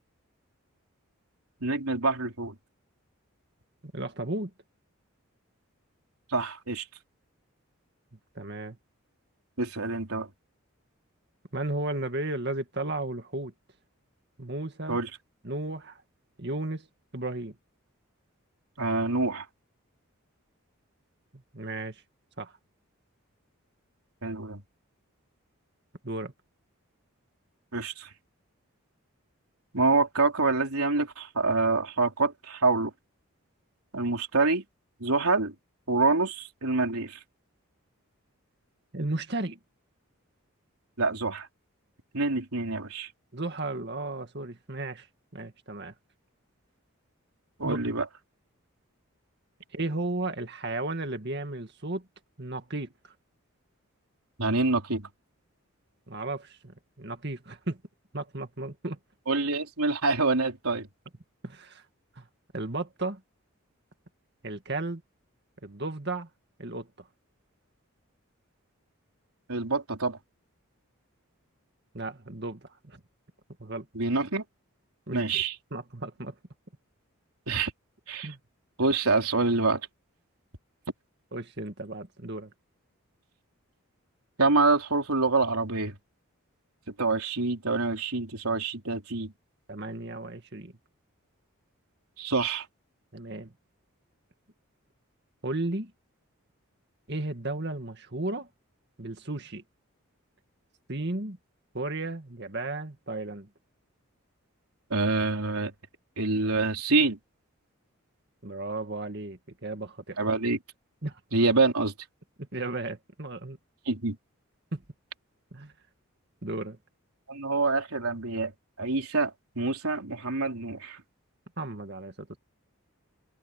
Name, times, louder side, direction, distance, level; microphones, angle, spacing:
voice 1, 1.6-2.5 6.3-6.8 9.6-10.3 14.9-15.1 18.8-19.5 24.2-24.6 27.7-28.1 29.7-32.9 33.9-34.6 35.0-35.5 35.9-37.2 41.0-41.5 42.1-43.1 47.6-48.0 54.4-55.1 59.3-60.9 69.5-70.2 74.0-74.4 75.1-75.5 77.5-77.7 78.1-78.3 78.8-79.8 84.4-85.9 87.0-89.3 92.2-92.7 104.9-105.7 106.2-107.2 110.2-110.6 111.3-111.9 113.9-114.2 117.3-118.5 118.8-119.3 119.6-121.0, right 3 dB, 85° right, 3.9 m, -26 dB
voice 2, 3.9-4.5 8.4-8.8 11.5-13.5 14.4-15.0 15.4-16.0 16.4-16.9 17.1-17.6 21.5-22.0 22.4-22.5 26.0-26.3 38.9-39.6 43.3-45.1 45.3-45.9 47.6-47.8 49.7-52.0 52.4-52.9 56.1-57.8 58.1-59.0 61.4-61.8 62.2-62.3 62.5-63.2 64.4-65.0 65.6-66.3 66.6-66.9 71.9-73.0 73.6-73.9 75.1-75.4 75.7-76.3 78.2-78.4 81.3-82.5 89.7-90.7 93.1-93.5 95.4-95.9 97.1-98.5 99.0-99.6 100.9-101.4 101.7-103.5 108.4-110.2 111.0-111.2 112.5-113.6 114.7-114.8 115.5-115.7 116.4-116.8 121.6-122.4, right 2 dB, 50° right, 2.1 m, -34 dB
head